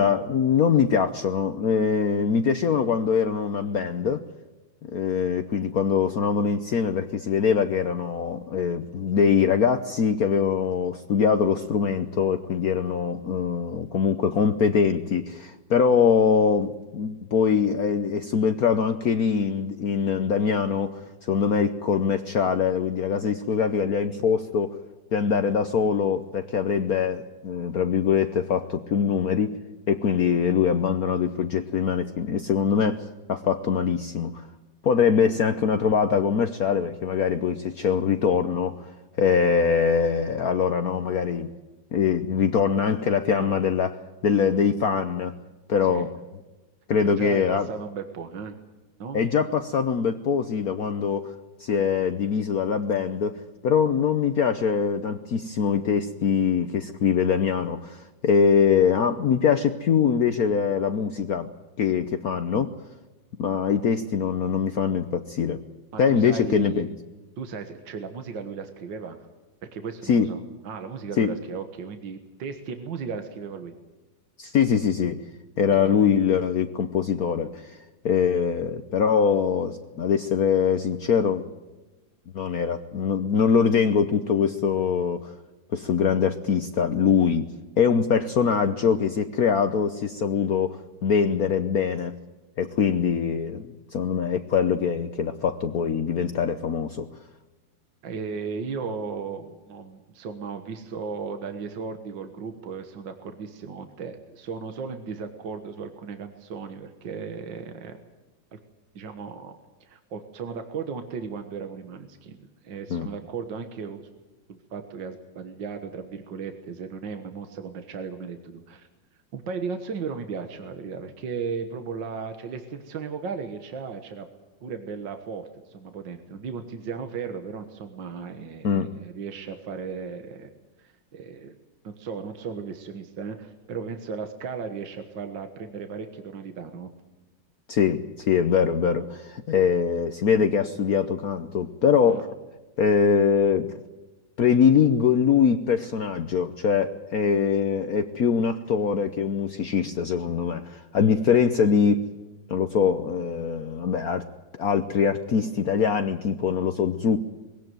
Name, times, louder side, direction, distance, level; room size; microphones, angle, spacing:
voice 1, 0.0-4.2 4.9-24.8 25.1-29.6 29.9-34.5 34.8-38.9 39.2-41.5 41.9-45.4 45.7-46.1 46.9-47.7 49.1-51.3 51.6-61.5 61.8-62.7 63.4-65.6 66.0-66.9 70.1-70.3 71.2-71.4 74.4-75.3 75.6-77.8 78.0-81.5 82.3-85.3 85.7-87.5 87.8-92.1 92.6-97.1 112.9-113.1 128.6-128.9 137.7-142.3 142.8-143.8 144.4-152.1 152.5-154.3 154.5-157.2, left 6 dB, 60° left, 1.2 m, -23 dB
voice 2, 47.0-48.6 49.0-49.2 65.9-66.9 67.4-69.2 69.6-73.7 75.8-75.9 98.0-108.0 108.5-108.6 109.0-114.1 114.5-118.9 119.3-124.3 124.6-130.5 130.8-131.6 131.8-136.9 142.1-142.2, right 5 dB, 70° right, 2.1 m, -36 dB
21.0 x 17.0 x 9.2 m
omnidirectional pair, 2.1 m